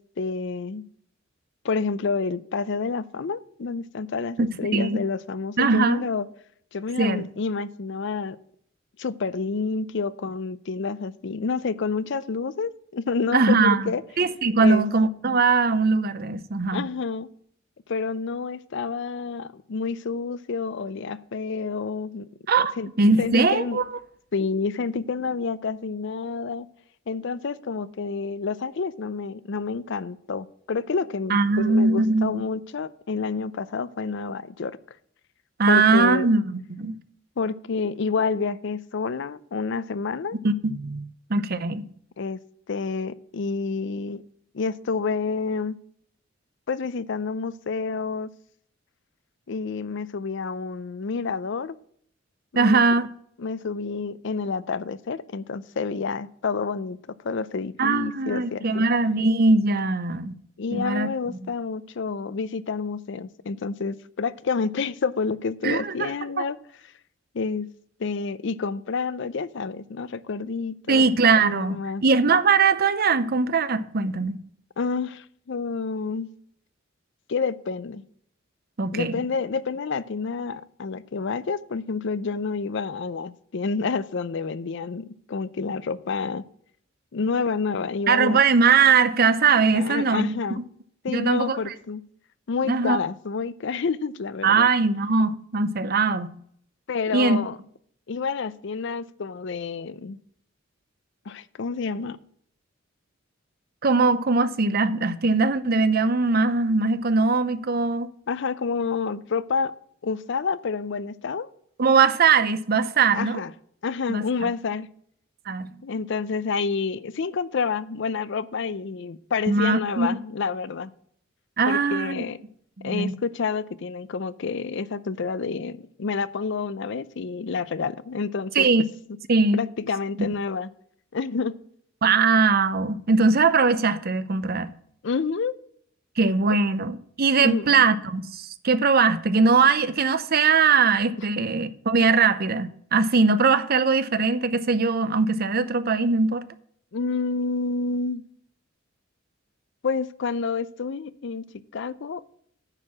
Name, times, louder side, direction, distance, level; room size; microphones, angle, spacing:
voice 1, 0.2-0.8 1.6-6.3 6.7-8.4 9.0-14.0 14.6-14.9 16.7-17.3 17.9-22.3 22.6-22.9 23.2-23.8 24.3-26.7 27.1-34.8 35.7-36.3 37.4-40.4 42.2-42.4 42.7-44.2 44.5-45.8 46.7-48.3 49.5-51.8 52.5-52.8 53.4-57.0 57.2-58.9 60.6-66.6 67.3-67.7 68.0-71.1 71.4-72.0 74.8-76.3 77.3-78.0 78.9-86.4 87.1-88.4 89.7-90.6 91.0-92.0 92.5-94.7 96.9-97.6 98.1-100.2 101.3-102.2 108.3-109.7 110.0-111.5 113.1-113.5 113.8-114.9 115.8-120.9 121.7-122.4 122.8-128.7 129.5-130.7 131.1-131.6 135.0-135.6 137.4-137.8 141.2-141.3 146.9-148.2 149.8-151.4 151.7-152.2, left 4 dB, 65° left, 0.5 m, -29 dB
voice 2, 4.4-5.0 5.6-6.0 7.0-7.2 13.3-13.9 14.2-16.8 22.5-22.7 23.0-23.8 31.3-32.4 35.6-37.0 40.4-41.9 52.6-53.1 57.8-60.3 60.7-61.1 65.6-66.1 70.9-74.4 78.8-79.1 88.1-90.6 91.1-91.7 92.7-93.0 94.4-96.3 97.1-97.4 103.8-108.1 111.8-113.4 114.1-114.5 115.5-115.7 119.5-120.2 121.6-122.2 122.8-123.1 128.6-128.8 129.3-129.6 130.2-130.3 132.0-134.7 136.2-146.4, right 4 dB, 50° right, 0.7 m, -21 dB
9.7 x 4.7 x 7.4 m
head